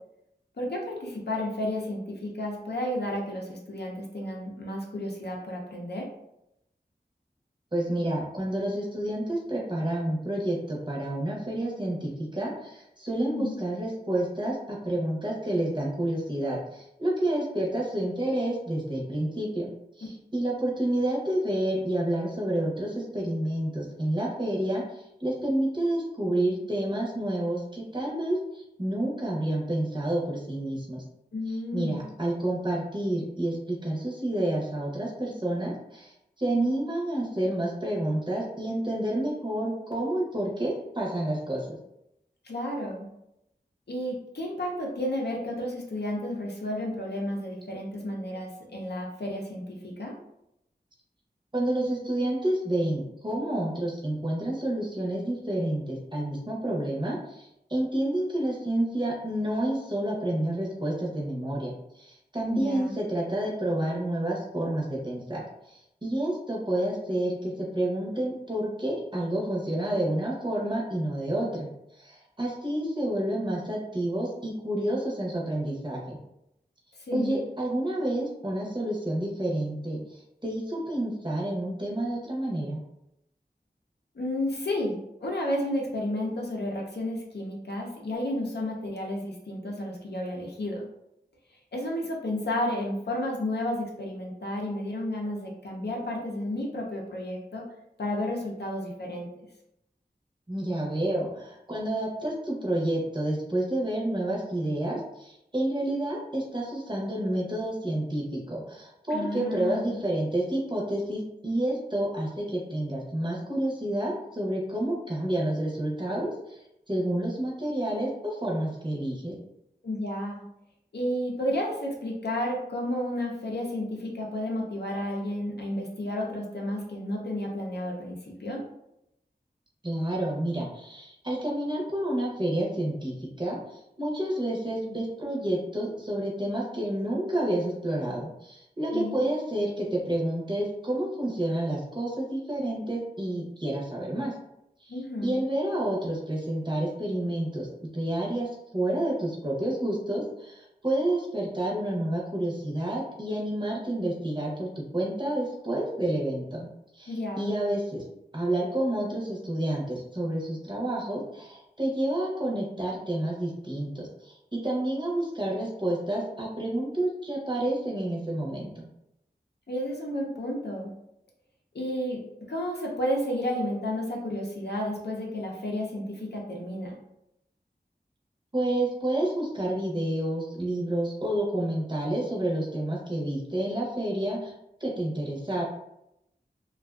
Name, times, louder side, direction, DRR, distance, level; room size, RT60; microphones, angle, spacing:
voice 1, 0.6-6.1 13.2-13.6 31.3-32.0 42.4-43.1 43.9-50.1 62.5-63.0 77.1-77.4 84.2-90.8 91.7-97.6 98.0-99.3 109.1-109.9 119.8-120.4 120.9-128.6 138.9-139.2 144.9-145.4 157.1-157.5 169.7-170.9 171.7-177.0, left 1 dB, 70° left, -2 dB, 0.6 m, -32 dB
voice 2, 7.7-31.0 31.7-41.8 51.5-65.4 65.7-71.7 72.0-76.2 77.1-82.8 100.5-116.6 116.9-119.4 129.8-144.3 144.8-144.9 145.2-147.7 147.9-156.7 156.9-158.0 158.3-168.9 178.5-184.5 184.8-185.6, right 1 dB, 25° right, -3 dB, 0.7 m, -29 dB
2.4 x 2.3 x 2.3 m, 0.82 s
wide cardioid pair, 55°, 18 cm